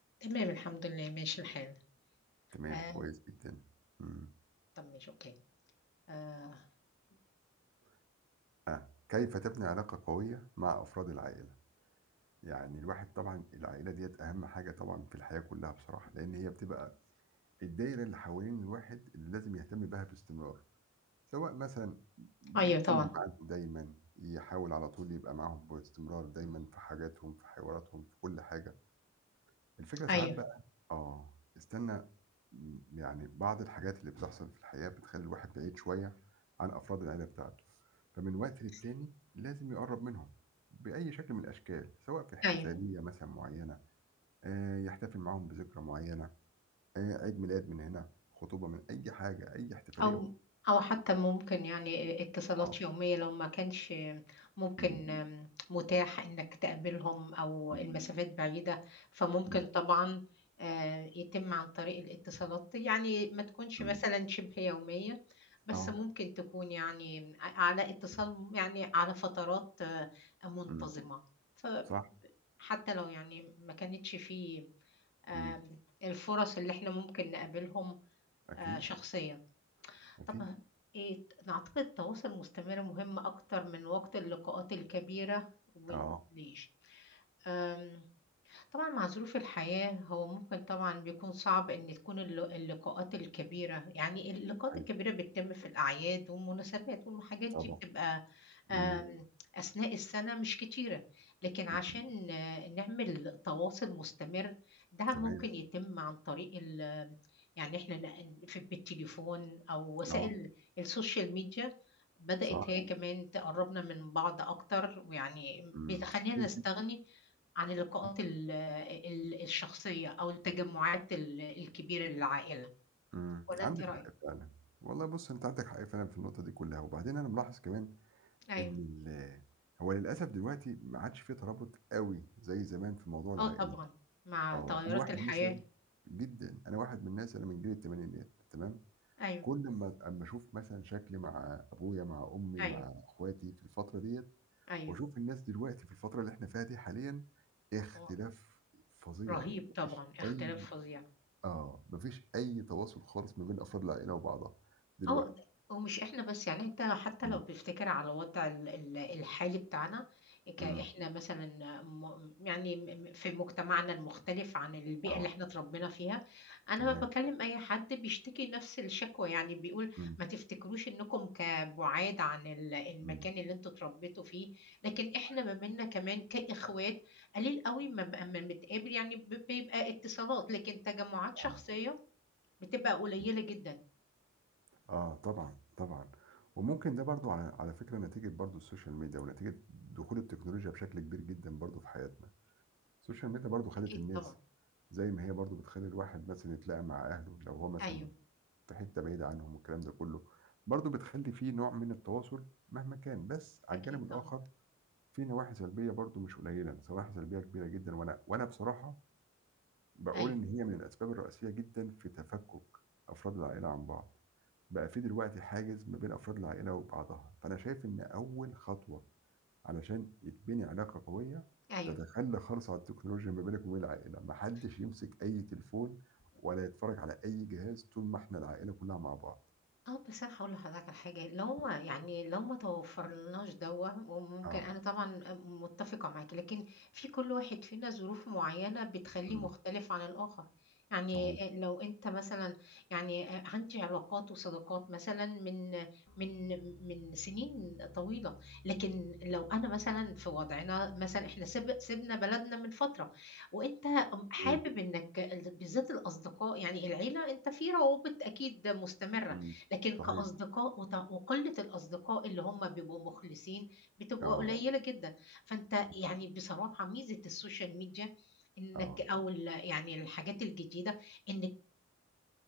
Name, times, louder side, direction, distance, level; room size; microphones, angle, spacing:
voice 1, 0.2-1.8 2.7-3.1 4.8-5.3 6.1-6.6 22.5-23.1 30.1-30.3 42.4-42.7 50.0-50.3 50.6-60.2 60.6-71.2 71.6-71.8 72.6-74.7 75.3-77.9 78.5-79.4 79.9-80.5 80.9-85.5 85.7-88.0 88.5-99.2 99.5-107.1 107.6-110.5 110.8-111.7 112.2-117.2 117.5-122.7 123.5-124.0 128.5-128.7 133.4-133.9 134.2-135.6 139.2-139.4 142.6-142.8 144.7-144.9 147.9-148.1 149.3-151.0 155.1-155.2 155.7-182.0 182.7-183.8 194.1-194.3 197.8-198.1 204.1-204.3 210.1-210.3 221.7-222.0 229.9-240.4 240.9-245.9 246.2-268.1 268.6-271.5, left 3 dB, 60° left, 1.1 m, -38 dB
voice 2, 2.5-3.6 4.0-4.3 8.7-11.5 12.4-16.9 17.6-20.6 21.3-28.7 29.8-30.5 30.9-31.3 31.6-32.1 32.5-36.2 36.6-37.6 38.2-40.3 40.8-43.8 44.4-46.3 46.9-48.1 48.3-50.2 52.6-52.7 54.8-55.0 57.7-58.0 59.5-59.6 63.8-64.0 65.7-65.9 70.6-70.9 71.9-72.1 75.3-75.6 78.5-78.9 80.2-80.4 85.9-86.2 94.6-94.9 97.5-97.8 98.7-99.0 101.7-101.9 105.1-105.4 110.0-110.3 112.5-112.7 115.7-116.1 116.4-116.5 123.1-124.5 124.8-127.9 128.2-128.3 128.6-129.4 129.8-133.8 134.5-135.6 136.1-138.8 139.4-144.3 144.9-147.3 147.7-148.3 149.0-149.5 150.2-150.7 151.4-154.5 155.0-155.3 157.2-157.4 160.6-160.9 165.0-165.3 166.8-167.0 170.0-170.2 173.0-173.3 181.4-181.6 184.9-192.3 193.1-194.2 194.9-198.1 198.7-204.4 205.1-209.0 210.0-212.6 213.1-214.1 214.7-219.0 219.6-221.5 221.9-226.0 226.4-229.4 234.4-234.7 239.3-239.5 241.1-241.4 254.4-254.6 259.3-259.5 260.0-260.2 264.2-264.5 268.7-269.0, right 6 dB, 65° right, 0.4 m, -41 dB
sound 1, 244.4-244.5 246.1-252.3, left 1 dB, 85° left, 1.2 m, -57 dB
6.3 x 3.1 x 5.8 m
head